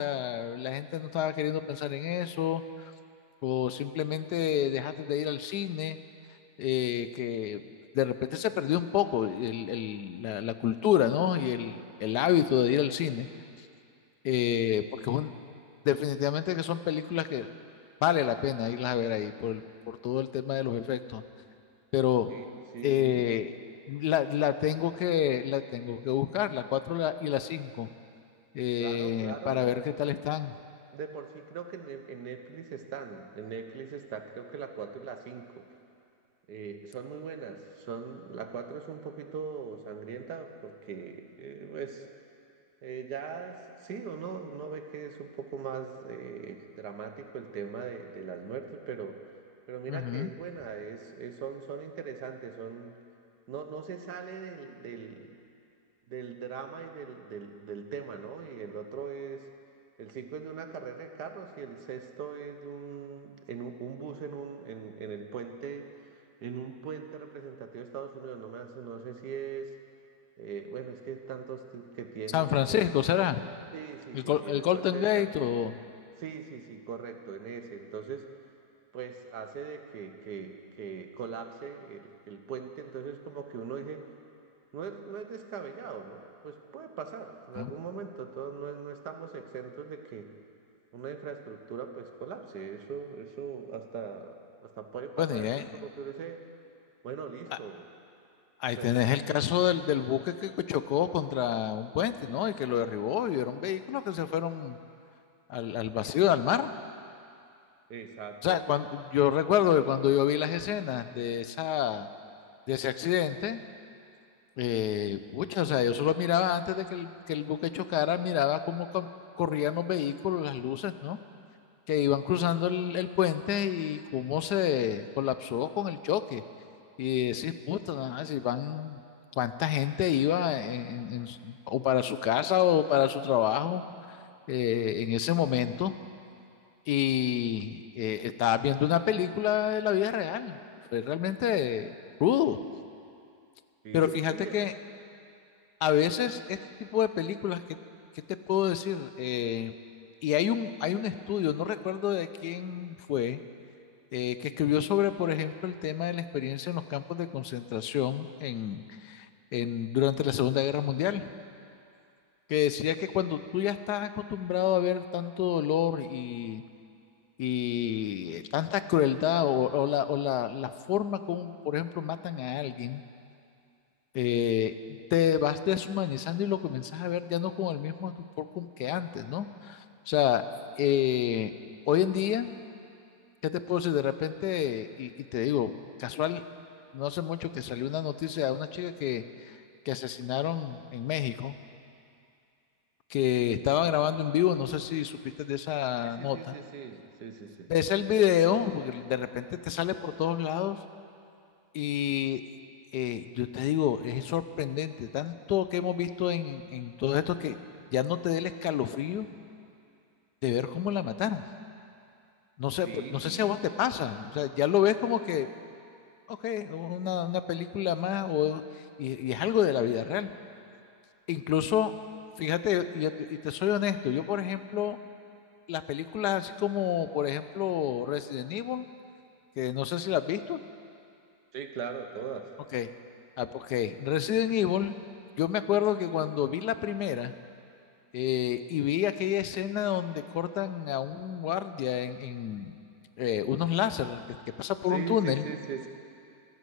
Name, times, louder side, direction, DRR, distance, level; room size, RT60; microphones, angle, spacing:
voice 1, 0.0-2.6 3.4-6.0 6.6-7.7 7.9-13.3 14.2-15.3 15.8-17.5 18.0-21.2 21.9-22.3 22.8-23.5 23.9-27.9 28.5-30.5 49.9-50.3 72.3-73.4 74.1-75.8 87.6-87.7 95.2-95.6 98.6-104.8 105.5-106.7 108.4-112.1 112.7-113.6 114.6-119.1 119.4-121.2 121.9-126.4 127.0-129.0 129.4-133.8 134.5-135.9 136.9-140.6 140.9-141.9 142.2-142.6 143.9-144.7 145.8-147.6 148.5-149.7 150.2-153.4 154.1-159.3 159.5-161.2 162.5-166.6 167.4-173.0 174.1-174.7 175.1-180.4 180.8-181.5 181.9-182.5 183.4-185.7 186.0-186.4 186.9-189.2 189.9-191.6 193.1-196.5 197.7-200.8 201.7-202.4 202.9-207.6 207.9-209.3 210.4-211.4 212.6-215.5 216.3-218.6 219.0-220.3 221.3-221.9 222.4-225.0 225.7-228.8 229.6-230.6 232.7-232.9 233.4-234.9 235.4-237.3 238.1-242.8 243.2-244.2 244.6-245.4, left 11 dB, 85° left, 13 dB, 1.2 m, -28 dB
voice 2, 22.7-23.2 28.8-29.7 30.9-35.7 36.5-42.1 42.8-49.2 49.7-53.0 53.5-55.4 56.1-59.4 60.0-65.8 66.4-69.7 70.4-72.8 73.7-75.3 76.2-78.2 78.9-84.1 84.7-90.3 90.9-94.4 94.6-95.5 95.7-96.4 97.0-97.8 98.8-98.9 107.9-108.6 143.8-144.6 196.0-197.7 212.8-213.5 231.5-232.6 244.9-245.9, right 6 dB, 85° right, 6 dB, 1.6 m, -40 dB
14.5 x 14.5 x 6.3 m, 2.5 s
omnidirectional pair, 1.7 m